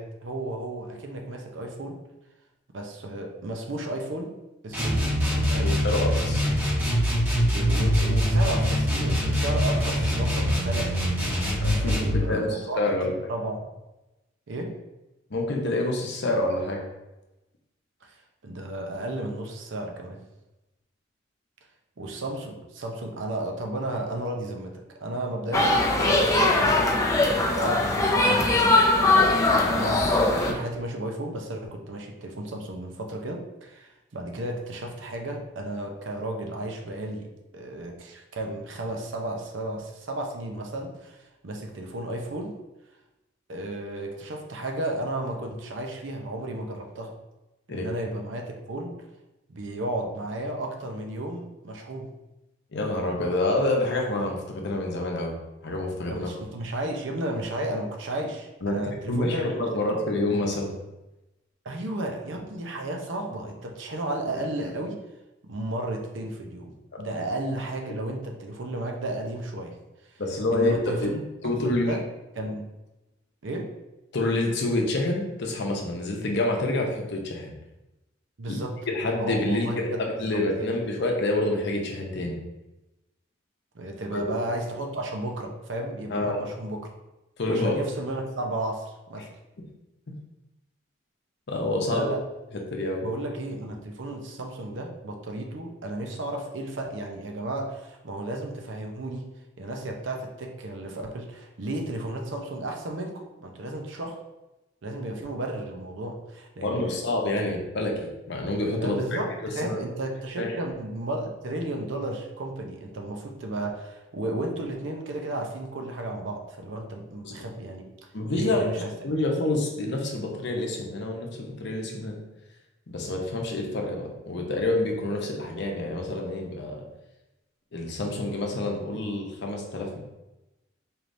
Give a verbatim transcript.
هو هو اكنك ماسك ايفون، بس ما اسموش ايفون، اسمه هيشتغل بس ممكن تلاقي نص السعر ولا حاجة. طبعا. ايه؟ ممكن تلاقي نص السعر ولا حاجة. ده اقل من نص السعر كمان. والسامسونج السامسونج انا طب انا انا راضي ذمتك، انا مبدئيا حياتي ماشي بايفون، بس انا كنت ماشي بتليفون سامسونج من فتره كده. بعد كده اكتشفت حاجه، انا كراجل عايش بقالي آه، كام خمس سبع سبع سبع سنين مثلا ماسك تليفون ايفون. آه، اكتشفت حاجه انا ما كنتش عايش فيها، عمري ما جربتها، ان انا ايه؟ يبقى معايا تليفون بيقعد معايا اكتر من يوم مشحون. يا نهار ابيض، ده ده- دي حاجة احنا مفتقدينها من زمان قوي، حاجة انا مفتقدينها. مش كنت مش عايش يا ابني، انا مش عايش، انا ما كنتش عايش. انا انا التليفون التليفون بشحنه ده ثلاث مرات في اليوم مثلا. ايوه يا ابني، حياه صعبه، انت بتشحنه على الاقل قوي مرتين في اليوم، ده اقل حاجه لو انت التليفون اللي معاك ده قديم شويه. بس اللي هو ايه، انما انت التليفون بتقوم طول السامسونج ده اليوم، كان ايه؟ طول الليل تسيبه يتشحن، تصحى مثلا نزلت الجامعة ترجع تحطه يتشحن، بالظبط. يجي لحد اه بالليل والله كده بجد قبل ما بالظبط تنام كده. بشوية تلاقيه برضه محتاج يتشحن تاني. تبقى بقى عايز تحطه عشان بكره، فاهم، يبقى بقى آه. مشحون بكره طول عشان الوقت. يفصل منك الساعه أربعة العصر مثلا. لا هو لا صعب لا، الحتة دي أوي. بقول لك ايه، انا التليفون السامسونج ده بطاريته انا نفسي اعرف ايه الفرق يعني يا جماعه. ما هو لازم تفهموني يا ناس يا بتاعه التك اللي في ابل، ليه تليفونات سامسونج احسن منكم؟ ما انتوا لازم تشرحوا، لازم يبقى في مبرر للموضوع. برضه مش لان صعب يعني فلكي، مع إنهم بيحطوا لا بطارية كتير بالظبط، بس فاهم، أنا انت انت مش شركه فاكر. تريليون دولار كومباني، انت المفروض تبقى و... وانتوا الاثنين كده كده عارفين كل حاجه عن بعض، فاللي هو انت مخبي يعني. مفيش ليه ليه لا مش عايز تكتب؟ تكنولوجيا خالص، نفس البطارية الليثيوم هنا ونفس البطارية الليثيوم هنا، بس ما تفهمش ايه الفرق بقى، وتقريبا بيكونوا نفس الأحجام، يعني مثلا ايه بيبقى السامسونج مثلا قول خمس تلاف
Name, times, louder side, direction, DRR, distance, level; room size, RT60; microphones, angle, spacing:
voice 1, 0.0-2.0 2.7-4.3 4.6-5.7 7.4-11.0 11.7-12.8 13.3-13.7 14.5-14.7 18.0-18.2 18.4-20.2 22.0-37.3 37.5-42.6 43.5-47.1 47.7-48.9 49.5-52.1 56.1-59.5 61.6-65.0 65.4-69.7 70.1-70.2 70.5-72.0 72.4-72.6 73.4-73.7 78.4-78.8 79.2-80.1 80.6-81.0 83.7-86.9 87.5-89.3 91.8-92.2 93.0-99.3 99.6-104.2 104.8-107.0 108.8-117.9 118.3-118.9, right 1 dB, 70° right, 2 dB, 0.7 m, -33 dB
sound 1, 4.7-12.2, equal, 10° right, 1.0 m, -24 dB
voice 2, 5.6-6.4 11.6-13.1 15.3-16.8 47.7-47.9 52.7-55.4 55.6-56.3 58.6-60.7 66.9-67.1 70.2-71.1 71.4-72.0 74.1-77.5 78.5-78.6 78.9-82.4 84.1-84.2 86.1-86.4 87.4-87.7 91.5-92.1 92.7-93.1 106.6-109.0 109.4-109.8 110.4-110.6 117.2-117.3 118.1-118.7 119.0-122.2 122.9-126.8 127.7-130.0, left 2 dB, 60° left, 1 dB, 0.7 m, -27 dB
sound 2, 25.5-30.5, left 2 dB, 15° left, 0.5 m, -21 dB
4.4 x 3.3 x 2.6 m, 0.97 s
head